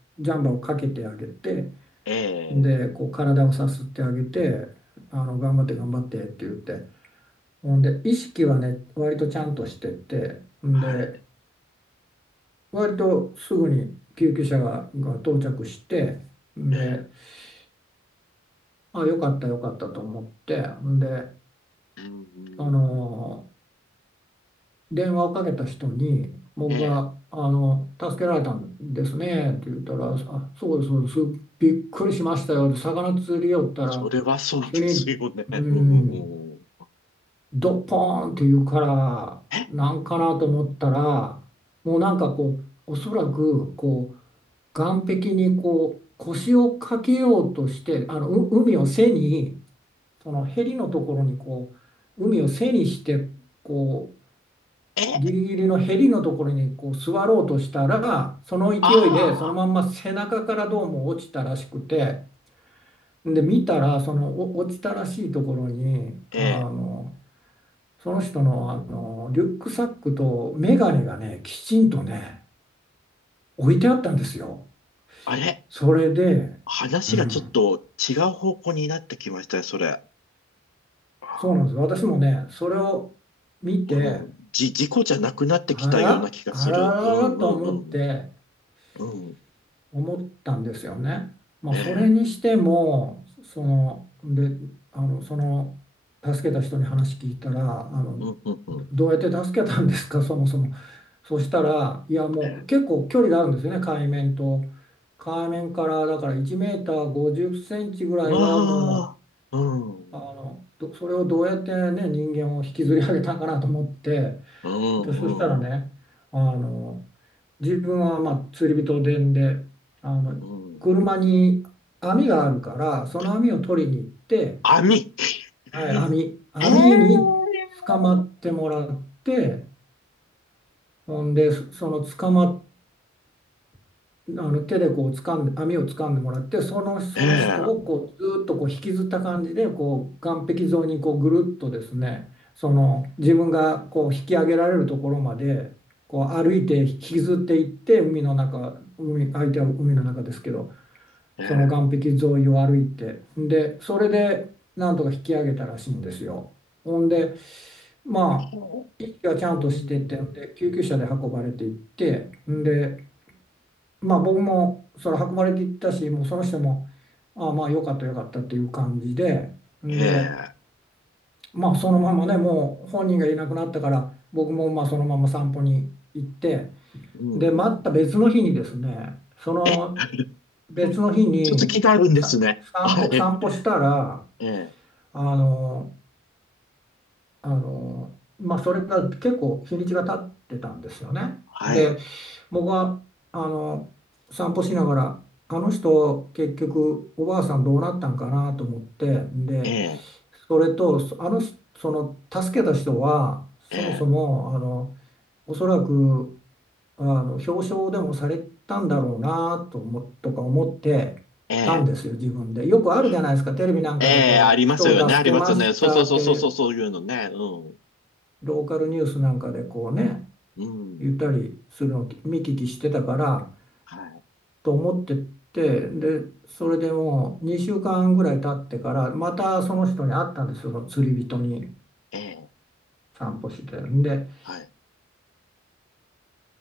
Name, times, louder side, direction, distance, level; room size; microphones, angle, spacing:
voice 1, 0.2-1.7 2.5-4.7 5.1-6.8 7.6-11.1 12.7-13.9 14.2-16.2 16.6-17.5 18.9-21.3 22.6-23.4 24.9-26.3 26.6-34.1 34.7-35.1 35.5-36.3 37.5-39.4 39.7-41.4 41.8-42.6 42.9-44.1 44.7-49.5 50.2-51.7 52.2-53.3 53.6-54.1 55.1-62.2 63.2-67.1 68.0-72.4 73.6-74.6 75.1-75.3 75.7-76.5 77.1-77.4 81.4-83.1 83.6-84.2 85.8-86.2 86.5-88.3 89.9-91.3 91.6-93.2 93.5-95.7 96.2-98.3 98.9-101.0 101.3-104.7 105.2-109.0 110.1-114.4 115.0-115.9 116.3-117.0 117.6-119.6 120.0-120.4 120.8-121.6 122.0-124.6 125.7-127.2 127.9-129.7 131.1-132.6 134.3-142.2 142.6-145.7 146.1-150.7 151.4-154.5 154.8-156.4 156.8-158.5 159.2-163.0 164.0-166.8 167.4-169.5 169.8-170.3 171.5-175.9 176.1-176.7 176.9-177.0 177.3-179.9 180.7-181.7 182.7-184.2 185.1-185.9 187.4-188.1 188.4-191.3 191.7-193.0 193.3-193.8 194.3-195.2 195.5-199.7 200.5-201.5 201.8-203.4 203.8-204.9 205.5-206.3 207.0-211.1 211.6-214.5 214.8-216.4 218.4-220.2 221.0-223.5 224.6-225.3 225.5-226.3 226.6-231.7 233.2-234.3, equal, ahead, 3.0 m, -23 dB
voice 2, 2.1-2.7 10.7-11.1 16.7-17.0 22.0-23.4 26.7-27.0 34.0-36.6 39.5-39.7 55.0-55.2 58.8-59.5 66.3-66.6 75.3-75.6 76.7-80.0 81.2-81.5 83.9-84.3 84.5-86.3 86.6-88.0 89.0-89.4 91.7-92.1 98.2-98.9 102.4-102.6 108.2-109.1 109.5-110.1 114.6-115.7 120.4-120.8 123.2-123.3 124.6-125.5 125.7-126.2 126.6-128.2 137.2-137.7 151.4-151.8 158.5-158.8 159.6-160.4 162.5-162.6 169.9-170.5 177.1-177.8 179.6-180.3 180.8-181.0 181.5-182.5 182.8-183.5 184.4-184.7 191.5-191.9 199.6-200.0 203.7-204.0 211.5-211.8 214.0-217.8 220.6-221.1 223.9-224.2 232.1-232.5 234.5-234.7, left 5 dB, 75° left, 0.7 m, -23 dB
9.9 x 5.5 x 4.5 m
head